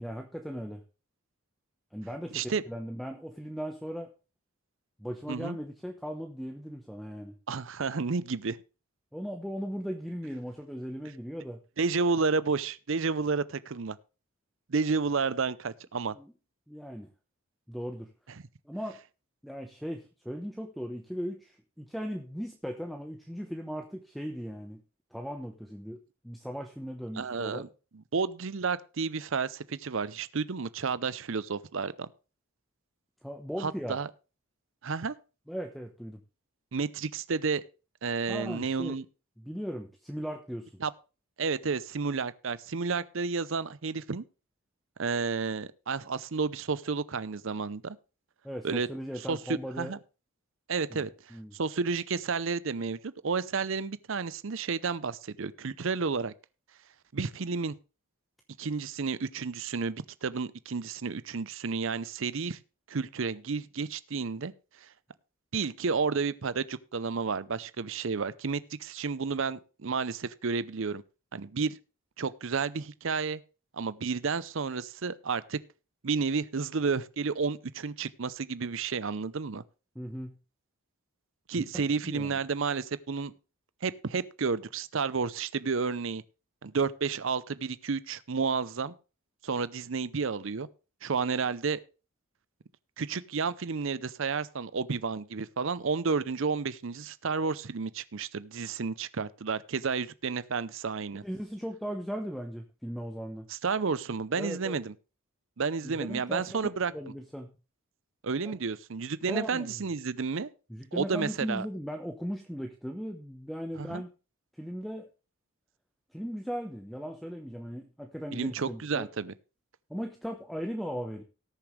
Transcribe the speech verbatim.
Ya hakikaten öyle. Hani ben de çok İşte etkilendim. Ben o filmden sonra başıma hı hı. gelmedik şey kalmadı diyebilirim sana yani. Ne gibi? Onu, bu- onu burada girmeyelim. O çok özelime giriyor da. Dejavulara boş. Dejavulara takılma. Dejavulardan kaç aman. Yani doğrudur. Ama yani şey söylediğin çok doğru. iki ve üç iki hani nispeten ama üçüncü film artık şeydi yani. Tavan noktasıydı. Bir savaş filmine Ee, dönmüştü olay. Baudrillard diye bir felsefeci var. Hiç duydun mu? Çağdaş filozoflardan. Ha, Baudrillard. Hatta hı hı. Evet evet duydum. Matrix'te de e, Ha şey Neo'nun biliyorum. Simülark diyorsun. kitap evet evet simülaklar. Simülakları yazan herifin e, as- aslında o bir sosyolog aynı zamanda. Evet Böyle sosyoloji Ethan sosyo hı Combadé. hı. Evet Hı, evet. hı. Sosyolojik eserleri de mevcut. O eserlerin bir tanesinde şeyden bahsediyor. Kültürel olarak bir filmin ikincisini, üçüncüsünü, bir kitabın ikincisini, üçüncüsünü yani seri kültüre gir, geçtiğinde bil ki orada bir para cukkalama var, başka bir şey var. Ki Matrix için bunu ben maalesef görebiliyorum. Hani bir çok güzel bir hikaye ama birden sonrası artık bir nevi Hızlı ve Öfkeli on üçün çıkması gibi bir şey anladın mı? Hı hı. Ki seri Yani filmlerde maalesef bunun hep hep gördük. Star Wars işte bir örneği. dört beş altı bir iki üç muazzam. Sonra Disney bir alıyor. Şu an herhalde küçük yan filmleri de sayarsan Obi-Wan gibi falan on dördüncü on beşinci Star Wars filmi çıkmıştır. Dizisini çıkarttılar. Keza Yüzüklerin Efendisi aynı. dizisi çok daha güzeldi bence filme oranla. Star Wars'u mu? Ben Evet evet. izlemedim. Ben izlemedim. İzlemeyi Yani ben tavsiye sonra ederim bıraktım. bulabilirsen. Öyle mi diyorsun? Yüzüklerin Yani Efendisi'ni izledin mi? Yüzüklerin O da Efendisi'ni mesela. izledim. Ben okumuştum da kitabı. Yani Hı hı. ben filmde film güzeldi. Yalan söylemeyeceğim. Hani hakikaten Film güzel çok işlemişler. güzel tabii. Ama kitap ayrı bir hava veriyor.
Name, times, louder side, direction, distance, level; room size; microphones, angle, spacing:
voice 1, 0.0-0.8 1.9-4.1 5.0-7.3 9.1-11.6 16.1-16.3 16.7-17.1 17.7-18.1 18.6-19.0 19.4-24.8 25.1-26.0 26.2-27.7 33.2-34.0 35.5-36.2 38.3-39.0 39.4-40.7 48.4-49.9 50.9-51.6 79.9-80.4 81.6-82.4 101.2-103.5 104.3-104.8 105.8-106.6 106.9-107.5 108.4-108.5 109.3-109.8 110.7-114.1 114.5-115.1 116.1-119.1 119.9-121.2, equal, ahead, 0.9 m, -38 dB
voice 2, 7.5-8.6 11.8-14.0 14.7-16.1 27.1-27.7 28.1-32.1 33.6-34.1 34.8-35.1 36.7-37.6 38.0-39.1 40.8-40.9 41.4-44.2 45.0-48.0 48.6-48.9 49.2-50.0 50.7-51.1 51.5-56.3 57.1-57.8 58.6-62.6 62.9-64.5 64.8-64.9 65.5-71.0 71.3-71.8 72.2-73.4 73.7-75.6 76.0-79.6 81.5-83.3 83.8-86.2 86.6-88.9 89.4-90.7 91.0-91.8 93.0-101.2 103.5-104.9 105.6-106.9 108.2-110.5 110.9-111.7 113.8-114.0 118.3-119.3, right 5 dB, 60° right, 0.6 m, -31 dB
18.5 x 7.1 x 3.2 m
head